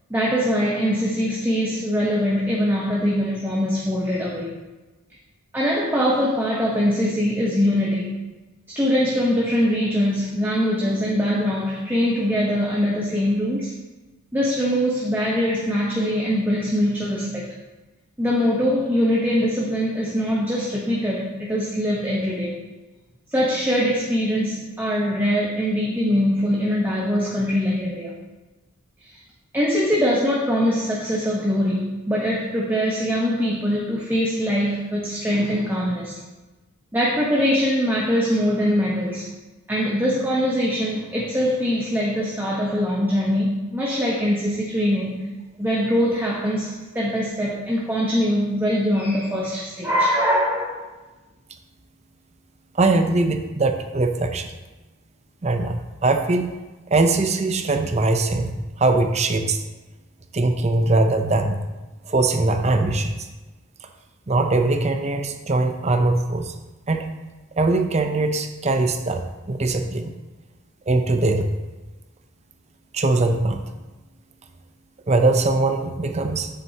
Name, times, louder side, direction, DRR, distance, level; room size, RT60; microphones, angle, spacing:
voice 1, 0.1-4.5 5.5-8.1 8.7-13.7 14.3-17.5 18.2-22.6 23.3-28.1 29.0-29.2 29.5-36.2 36.9-39.3 39.7-45.2 45.6-50.8, equal, 10° right, -4 dB, 0.9 m, -22 dB
voice 2, 52.7-54.5 55.4-55.8 56.0-56.5 56.9-59.6 60.3-61.6 62.0-63.3 64.3-66.5 66.9-67.1 67.6-70.1 70.9-71.5 72.9-73.6 75.1-76.5, right 2 dB, 30° right, 6 dB, 0.6 m, -21 dB
8.6 x 7.6 x 2.8 m, 1.2 s
head